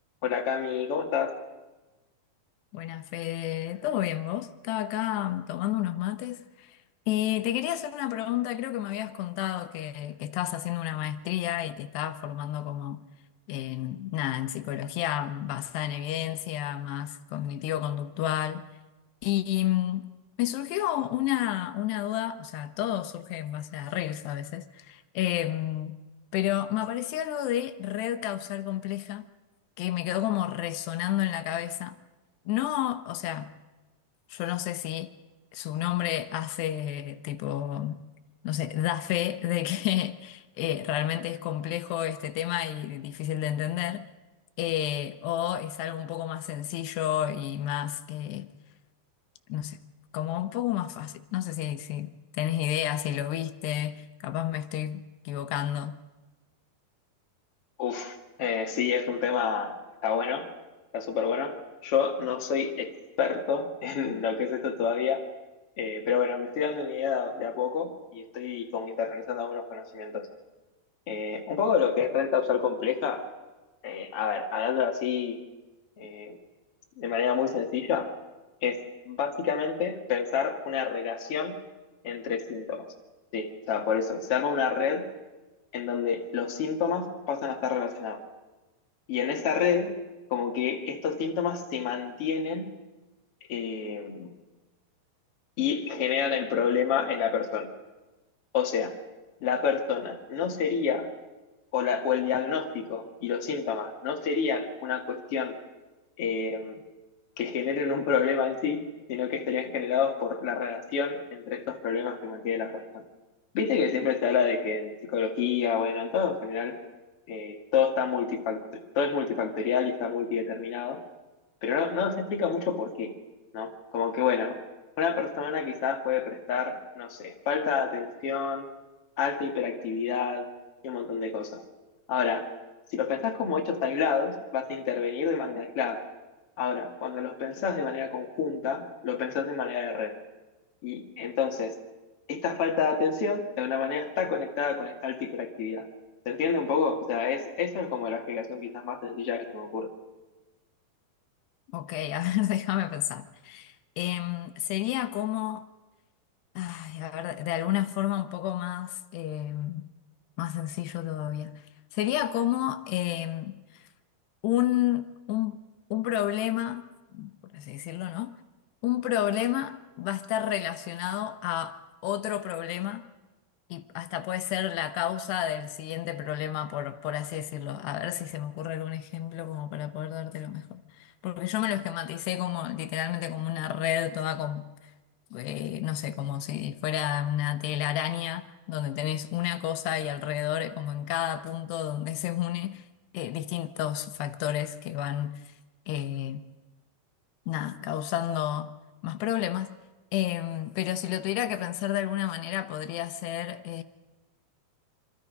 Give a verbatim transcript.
Hola Cami, ¿cómo estás? Buenas, Fede. ¿Todo bien vos? Estaba acá tomando unos mates y te quería hacer una pregunta. Creo que me habías contado que, que estabas haciendo una maestría y te estabas formando como, en, nada, en psicología basada en evidencia, más cognitivo-conductual. Y mm, me surgió una, una duda, o sea, todo surge en base a reels a veces, eh, pero me apareció algo de red causal compleja que me quedó como resonando en la cabeza. No, o sea, yo no sé si su nombre hace tipo, no sé, da fe de que eh, realmente es complejo este tema y difícil de entender, eh, o es algo un poco más sencillo y más que, no sé, como un poco más fácil. No sé si, si tenés idea, si lo viste, capaz me estoy equivocando. Uf, eh, sí, es un tema, está bueno, está súper bueno. Yo no soy experto en lo que es esto todavía, eh, pero bueno, me estoy dando una idea de a poco y estoy como internalizando algunos conocimientos. Eh, un poco lo que es red causal compleja, eh, a ver, hablando así eh, de manera muy sencilla, es básicamente pensar una relación entre síntomas. Sí, o sea, por eso se llama una red en donde los síntomas pasan a estar relacionados. Y en esa red, como que estos síntomas se mantienen eh, y generan el problema en la persona. O sea, la persona no sería, o, la- o el diagnóstico y los síntomas no serían una cuestión eh, que generen un problema en sí, sino que estarían generados por la relación entre estos problemas que mantiene la persona. Viste que siempre se habla de que en psicología, bueno, en todo en general, eh, todo está multifac- todo es multifactorial y está multideterminado, pero no, no se explica mucho por qué, ¿no? Como que, bueno, una persona quizás puede prestar, no sé, falta de atención, alta hiperactividad y un montón de cosas. Ahora, si lo pensás como hechos aislados, vas a intervenir de manera aislada. Ahora, cuando los pensás de manera conjunta, lo pensás de manera de red. Y entonces, esta falta de atención de alguna manera está conectada con esta alta hiperactividad. ¿Se entiende un poco? O sea, es, esa es como la explicación quizás más sencilla que se me ocurre. Ok, a ver, déjame pensar. Em, sería como, ay, a ver, de alguna forma un poco más, em, más sencillo todavía. Sería como em, un, un, un problema, por así decirlo, ¿no? Un problema va a estar relacionado a otro problema y hasta puede ser la causa del siguiente problema, por, por así decirlo. A ver si se me ocurre algún ejemplo como para poder dártelo mejor. Porque yo me lo esquematicé como literalmente como una red toda con, eh, no sé, como si fuera una telaraña donde tenés una cosa y alrededor, eh, como en cada punto donde se une, eh, distintos factores que van, eh, nada, causando más problemas. Eh, pero si lo tuviera que pensar de alguna manera, podría ser... eh,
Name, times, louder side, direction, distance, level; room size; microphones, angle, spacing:
voice 1, 0.2-1.3 57.8-59.8 60.0-60.5 60.9-61.6 61.8-62.9 63.2-65.2 65.8-70.3 71.1-73.2 73.8-75.4 76.0-76.4 77.0-78.1 78.6-78.8 79.1-81.6 82.0-82.9 83.3-85.1 85.7-88.2 89.1-90.0 90.3-92.7 93.5-94.3 95.6-97.7 98.5-98.9 99.4-101.1 101.7-105.5 106.2-106.8 107.4-113.0 113.5-116.8 117.3-118.6 118.9-121.0 121.6-123.2 123.5-124.6 125.0-128.7 129.2-130.5 130.8-131.6 132.1-132.5 132.9-136.0 136.6-140.2 140.8-141.8 142.3-145.9 146.3-149.9, left 6 dB, 45° left, 2.3 m, -28 dB
voice 2, 2.7-6.8 7.1-13.0 13.5-18.6 19.2-20.1 20.4-26.0 26.3-29.3 29.8-32.0 32.5-33.5 34.3-35.1 35.5-38.0 38.4-44.1 44.6-48.5 49.5-49.8 50.1-56.0 151.7-155.7 156.6-159.8 160.4-161.7 161.9-163.9 164.4-165.6 165.9-166.9 167.1-168.3 168.8-173.0 173.7-184.8 185.3-192.9 193.1-195.5 195.9-196.4 197.5-198.8 199.0-199.8 200.1-203.8, left 12 dB, 85° left, 3.0 m, -31 dB
26.5 x 26.0 x 5.3 m
omnidirectional pair, 4.7 m